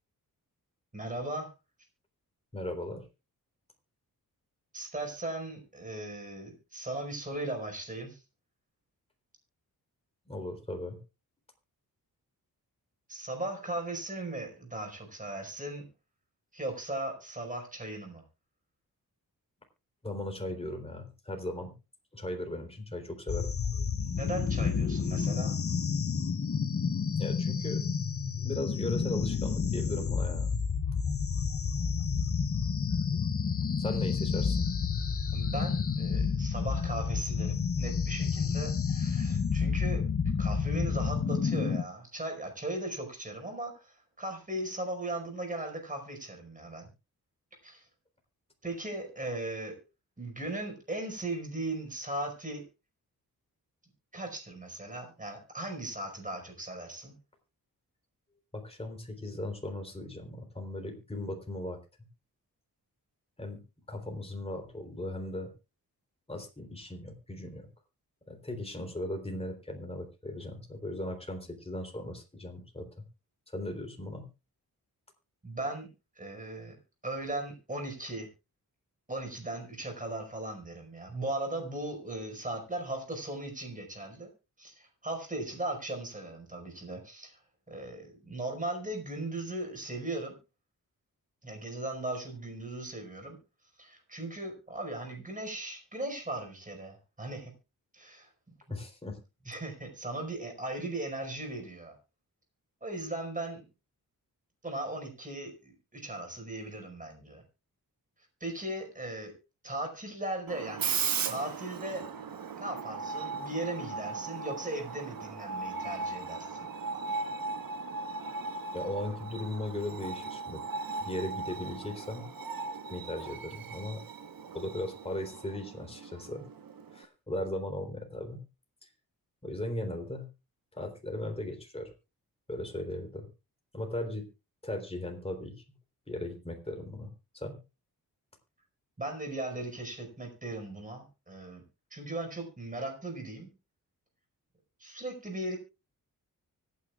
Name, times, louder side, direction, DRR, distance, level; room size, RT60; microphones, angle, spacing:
voice 1, 0.9-1.5 4.7-8.2 13.1-15.9 16.5-18.2 24.2-25.6 33.8-34.1 35.3-40.0 40.4-46.9 47.6-47.9 48.6-49.8 50.2-52.6 54.1-57.1 75.4-75.9 76.2-76.7 77.0-78.3 79.1-84.3 84.6-87.4 87.7-90.4 91.4-93.4 93.8-97.5 97.9-98.3 99.5-102.0 102.8-103.7 104.6-107.4 108.4-109.3 109.6-110.9 111.3-112.1 112.6-116.7 117.1-117.2 139.0-141.6 141.9-143.5 144.8-145.6, right 2 dB, 20° right, 3 dB, 5.2 m, -38 dB
voice 2, 2.5-3.0 10.3-11.0 20.0-21.7 22.1-23.5 27.2-27.8 28.4-30.6 33.8-34.7 58.5-61.8 63.4-63.6 63.9-65.5 66.3-67.7 68.3-72.9 73.5-74.3 98.7-99.2 118.7-120.6 121.0-122.3 122.9-124.0 124.5-126.4 126.9-128.4 128.8-128.9 129.4-130.3 130.7-131.9 132.5-133.3 133.7-134.3 134.6-135.5 136.1-137.1 137.3-137.6, left 1 dB, 15° left, 3 dB, 3.7 m, -37 dB
sound 1, 23.3-41.8, left 5 dB, 35° left, 0.9 m, -30 dB
Screech, 110.5-127.0, right 4 dB, 65° right, 1.3 m, -38 dB
24.5 x 9.7 x 2.4 m, 0.29 s
cardioid pair, 90°, 37 cm